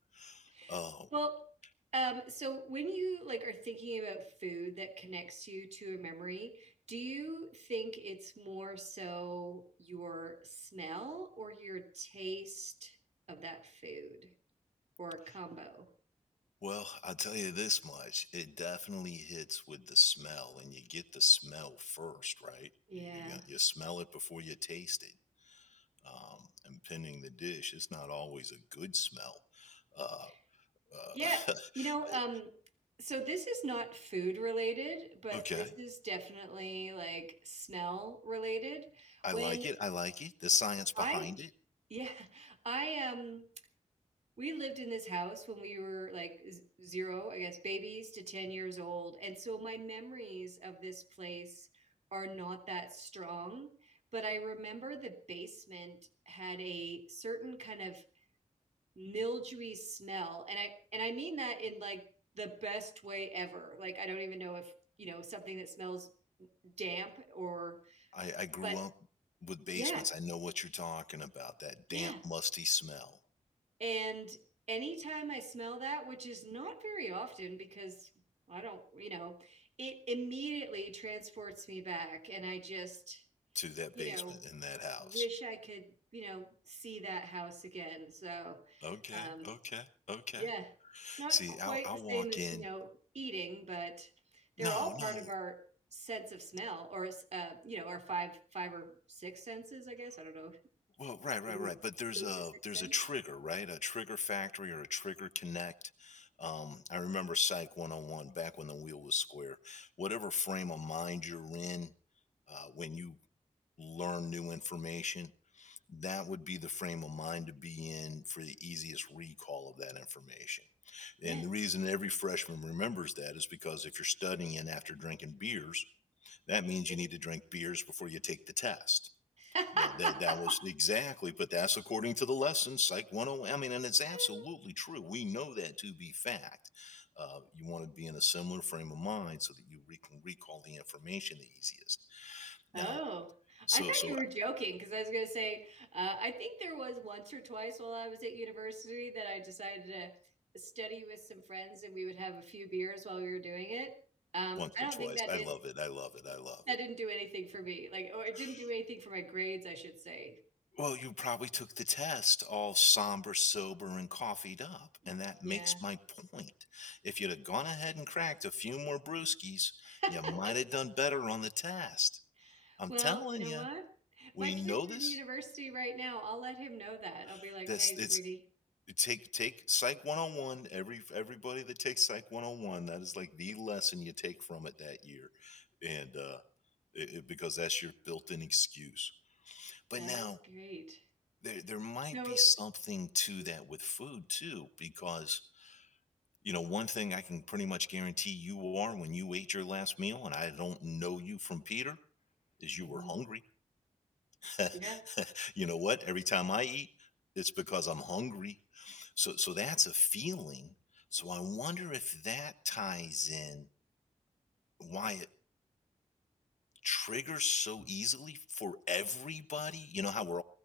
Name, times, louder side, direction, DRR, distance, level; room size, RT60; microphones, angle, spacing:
voice 1, 0.1-1.1 16.6-22.7 22.9-25.1 25.5-30.3 30.9-32.2 35.3-35.7 39.2-41.5 68.1-68.9 69.4-73.2 83.5-85.3 88.8-90.4 90.9-92.6 94.6-95.3 101.0-105.7 106.0-111.9 112.5-113.2 113.8-125.9 126.2-129.0 129.8-143.0 143.7-144.2 154.6-154.7 155.0-156.6 158.3-158.6 160.7-172.1 172.8-173.7 174.3-175.2 177.3-178.2 179.0-186.4 186.9-189.1 189.4-190.4 191.4-195.9 196.4-202.0 202.6-203.4 204.4-207.1 207.4-210.7 211.1-213.7 214.8-215.3 216.8-220.4, left 5 dB, 75° left, 10 dB, 1.1 m, -37 dB
voice 2, 1.1-1.4 1.9-12.9 13.3-14.3 15.0-15.9 22.9-23.5 31.1-31.4 31.8-32.5 33.0-39.7 41.0-41.3 41.9-43.5 44.4-51.7 52.1-56.0 56.3-58.0 59.0-62.0 62.3-64.7 65.0-66.1 66.6-68.1 68.6-68.8 69.7-70.0 71.9-72.2 73.8-74.4 74.7-78.1 78.5-83.2 84.0-84.4 85.0-88.9 89.1-89.5 90.4-90.7 91.2-91.3 91.6-92.9 93.1-94.1 94.6-95.6 95.9-100.6 101.5-101.7 102.1-102.3 102.7-102.9 121.2-121.5 126.9-127.0 129.5-130.6 134.1-134.4 142.7-150.1 150.5-153.9 154.3-155.5 156.7-160.4 165.4-165.8 170.0-170.6 172.6-173.9 174.2-178.4 189.9-191.0 192.1-192.4 202.8-203.1 204.7-205.0, right 3 dB, 65° right, 7 dB, 3.4 m, -40 dB
19.5 x 15.5 x 4.4 m, 0.43 s
wide cardioid pair, 65°, 13 cm